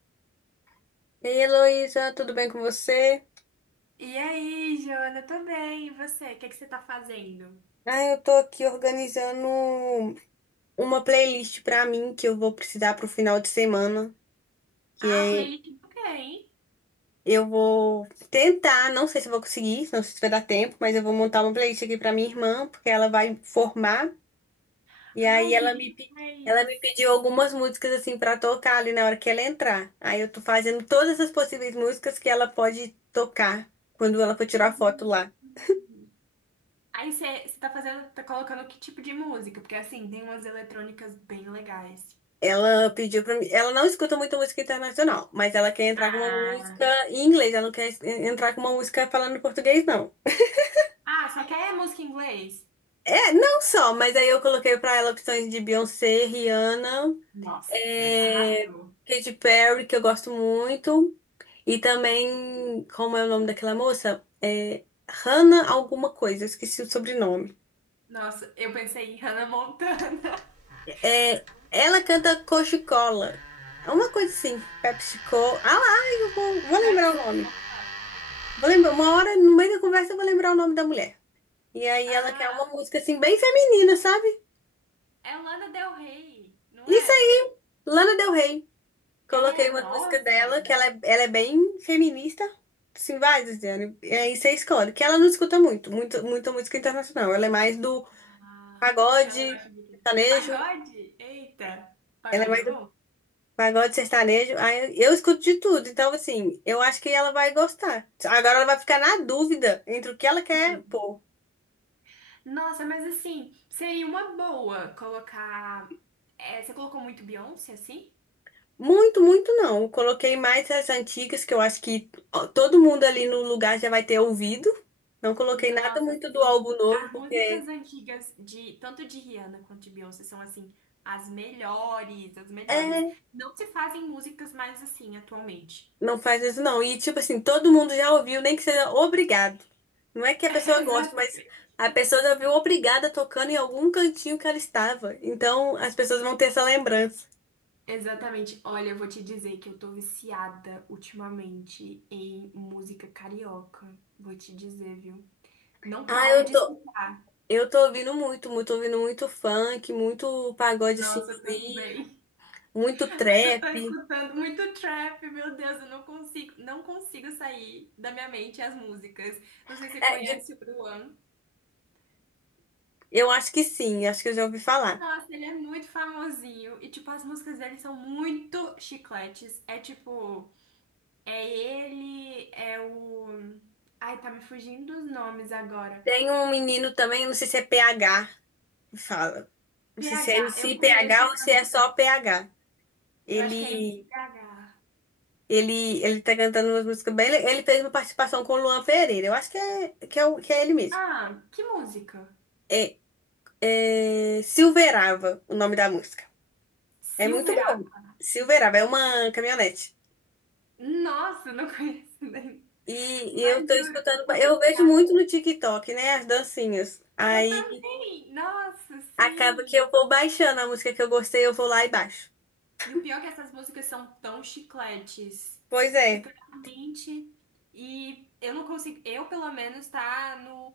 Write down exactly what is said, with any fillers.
Ei, Heloísa, tudo bem com você? E aí, Joana, tô bem. E você? O que que você tá fazendo? Ah, eu tô aqui organizando uma playlist pra mim que eu vou precisar pro final de semana, que Ah, é playlist do quê, hein? eu vou tentar, não sei se eu vou conseguir, não sei se vai dar tempo, mas eu vou montar uma playlist aqui pra minha irmã, porque ela vai formar e aí Ai, ela me pe- ela me demais. pediu algumas músicas assim pra tocar ali na hora que ela entrar. Aí eu tô fazendo todas as possíveis músicas que ela pode tocar quando ela for tirar foto lá. Aí você você tá fazendo, tá colocando que tipo de música? Porque assim, tem umas eletrônicas bem legais. Ela pediu pra mim. Ela não escuta muita música internacional, mas ela quer entrar com uma música Ah, em inglês. Ela não quer entrar com uma música falando português, não. ah, só quer música em inglês? É, não só, mas aí eu coloquei pra ela opções de Beyoncé, Rihanna, Nossa, é, arrasou. Katy Perry, que eu gosto muito. E também, como é o nome daquela moça? É, Hannah alguma coisa, eu esqueci o sobrenome. Nossa, eu pensei em Hannah Montana. É, ela canta Coca-Cola. É uma coisa assim, PepsiCo. Ah lá, eu vou, vou lembrar o nome. PepsiCo. Vou lembrar, uma hora, no meio da conversa, eu vou lembrar o nome da mulher. E aí ela quer uma Ah, música assim, bem feminina, sabe? é Lana Del Rey, não Isso é? aí, Lana Del Rey. Coloquei É, uma música nossa. dela, que ela é, ela é bem feminista. Assim, vai, Diziane. E aí você escolhe. Que ela não escuta muito, muito, muita música internacional. Ela é mais do Ah, ela pagode, gosta de sertanejo. pagode? Eita, Ela é pagode é mais do bom? pagode sertanejo. Aí eu escuto de tudo. Então, assim, eu acho que ela vai gostar. Agora ela vai ficar na dúvida entre o que ela quer pôr. Nossa, mas assim, seria uma boa colocar. É, você colocou muito Beyoncé, assim? Muito, muito não. Eu coloquei mais as antigas, que eu acho que ó, todo mundo ali no lugar já vai ter ouvido. Não coloquei nada Nossa, muito do sim. álbum novo, As porque músicas antigas de tanto de Rihanna quanto de Beyoncé são assim as melhores, as melhores. é, Não se fazem músicas mais assim atualmente. não faz isso não. E tipo assim, todo mundo já ouviu, nem que seja obrigado. Não é que a pessoa goste, mas Exatamente. a pessoa já viu obrigada tocando em algum cantinho que ela estava. Então as pessoas vão ter essa lembrança. Exatamente. Olha, eu vou te dizer que eu tô viciada ultimamente em música carioca. Vou te dizer, viu? Não Ah, paro eu de tô, escutar. eu tô ouvindo muito, muito, ouvindo muito funk, muito pagode assim, Nossa, também. muito Mas eu tô trap. escutando muito trap, meu Deus, eu não consigo, não consigo sair da minha mente as músicas. Não sei se você É, de- conhece o One. eu acho que sim, acho que eu já ouvi falar. Nossa, ele é muito famosinho. E, tipo, as músicas dele são muito chicletes. É tipo, é ele, é o. Ai, tá me fugindo dos nomes agora. Tem um menino também, não sei se é P H, que fala. Não sei se é P H, eu conheço M C P H ou essa se é música. só P H. Eu acho que é Ele, M C P H. ele, ele tá cantando umas músicas bem. le- Ele fez uma participação com o Luan Pereira. Eu acho que é, que é, o- que é ele mesmo. Ah, que música? É, é Silverava, o nome da música. É muito bom. Silverado. Silverava, é uma caminhonete. Nossa, não conheço nem. E, e eu Mas tô eu, escutando, eu tô eu vejo viciada. muito no TikTok, né, as dancinhas. Eu Aí também. Nossa, acaba que sim. eu vou baixando a música que eu gostei, eu vou lá e baixo. E o pior é que essas músicas são tão chicletes. Pois é. Fica na mente e eu não consigo. Eu, pelo menos, tá no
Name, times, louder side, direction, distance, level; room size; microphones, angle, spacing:
voice 1, 1.2-3.2 7.9-10.2 10.8-14.1 15.0-15.5 17.3-18.1 18.3-24.1 25.2-25.9 26.5-32.9 33.1-33.6 34.0-35.3 35.6-35.8 42.4-50.9 53.1-57.2 57.7-58.7 59.1-61.1 61.7-64.8 65.1-67.5 70.9-71.4 71.7-73.4 73.8-77.5 78.6-81.1 81.7-84.4 86.9-87.5 87.9-88.6 89.3-92.5 93.0-98.1 98.8-99.6 100.1-100.6 102.3-102.6 103.6-111.1 118.8-122.0 122.3-124.8 125.2-127.1 127.3-127.6 132.7-133.1 136.0-139.6 140.2-141.3 141.8-147.1 156.1-156.7 157.5-161.1 161.5-161.9 162.7-163.9 170.0-170.4 173.1-175.0 186.1-188.3 188.9-189.4 190.0-192.5 193.3-194.0 195.5-200.9 202.7-202.9 203.6-206.1 207.2-207.8 208.3-209.9 212.9-216.9 217.2-217.6 219.2-222.2 222.8-223.0 225.7-226.2, left 3 dB, 10° left, 0.4 m, -22 dB
voice 2, 4.0-7.7 15.0-16.5 24.9-25.8 26.1-26.7 34.6-35.1 35.4-35.6 35.9-36.1 36.9-42.1 46.0-46.8 51.1-52.6 57.3-58.9 68.1-70.5 70.9-71.4 76.8-77.0 77.4-78.0 82.1-82.7 85.2-87.2 89.3-90.7 98.2-98.8 99.2-100.0 100.3-101.9 102.2-102.9 110.5-111.0 112.1-115.9 116.4-118.1 125.6-126.2 126.4-126.5 126.9-130.7 131.1-133.1 133.3-135.9 140.5-141.4 141.9-142.0 147.9-155.3 155.8-157.3 160.9-162.2 162.9-171.2 174.8-180.5 181.3-183.7 184.0-186.1 190.0-191.9 193.3-194.8 200.9-202.4 207.1-208.1 210.8-214.9 217.3-219.7 222.9-225.5 226.1-227.3 227.7-230.7, right 4 dB, 85° right, 0.7 m, -35 dB
sound 1, 69.9-79.2, right 2 dB, 40° right, 0.7 m, -40 dB
2.3 x 2.2 x 2.5 m
head